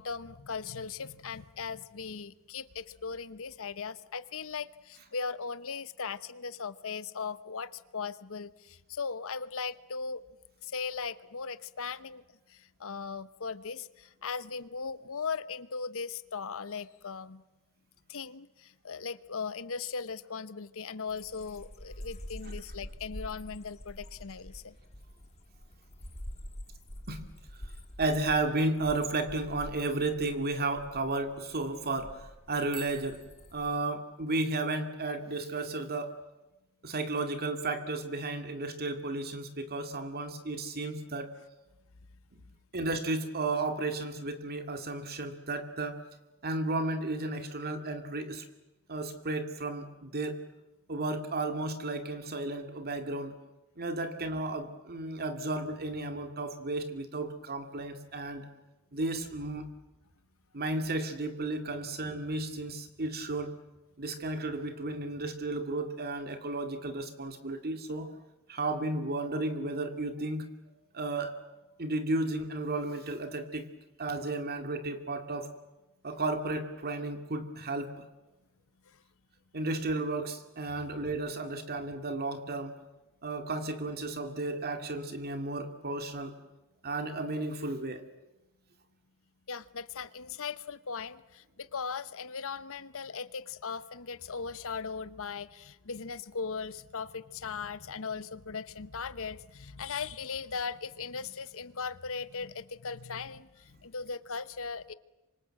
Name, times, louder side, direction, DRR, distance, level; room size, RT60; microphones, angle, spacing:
voice 1, 0.0-10.2 10.6-12.2 12.5-17.4 18.1-24.7 78.9-79.0 89.5-104.9, left 5 dB, 65° left, 15 dB, 1.0 m, -38 dB
sound 1, 21.1-33.7, equal, 30° left, 2.5 m, -47 dB
voice 2, 28.0-33.2 33.5-36.1 36.8-41.3 42.7-46.0 46.4-48.4 48.9-50.4 50.9-53.4 53.8-58.5 58.9-59.7 60.5-63.5 64.0-68.1 68.5-70.5 70.9-71.4 71.8-73.7 74.0-75.5 76.0-77.9 79.5-82.8 83.2-86.3 86.8-88.0, right 2 dB, 45° right, 7 dB, 2.5 m, -33 dB
Bicycle bell, 32.6-34.4, right 8 dB, 90° right, 2.9 m, -50 dB
27.5 x 25.5 x 7.7 m, 1.0 s
head